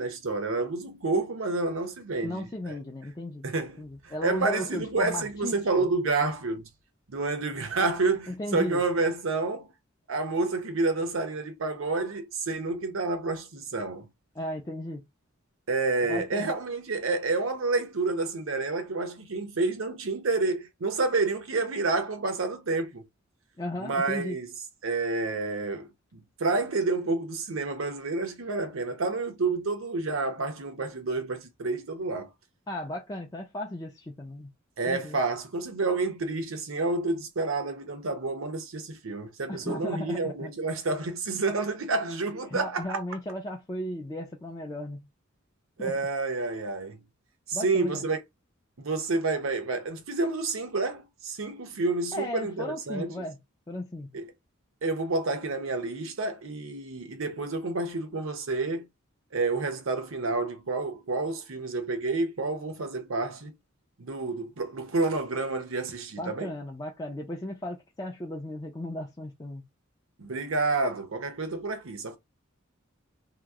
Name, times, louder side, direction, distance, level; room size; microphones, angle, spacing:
voice 1, 0.0-2.8 3.4-6.7 7.1-9.7 10.1-14.1 15.7-23.0 23.8-24.5 24.8-32.3 34.8-43.0 45.8-47.0 47.5-48.2 48.8-53.2 54.1-54.3 54.8-58.9 59.3-63.5 64.0-66.5 70.2-72.2, right 3 dB, 80° right, 0.8 m, -29 dB
voice 2, 2.2-3.4 3.8-5.9 8.3-8.8 14.3-15.0 16.1-16.5 23.6-24.4 32.7-34.5 34.9-35.2 39.5-40.5 42.5-45.1 45.8-46.0 47.5-48.1 52.1-53.4 53.7-54.1 66.2-69.6, left 1 dB, 20° left, 0.5 m, -35 dB
2.9 x 2.0 x 3.5 m
head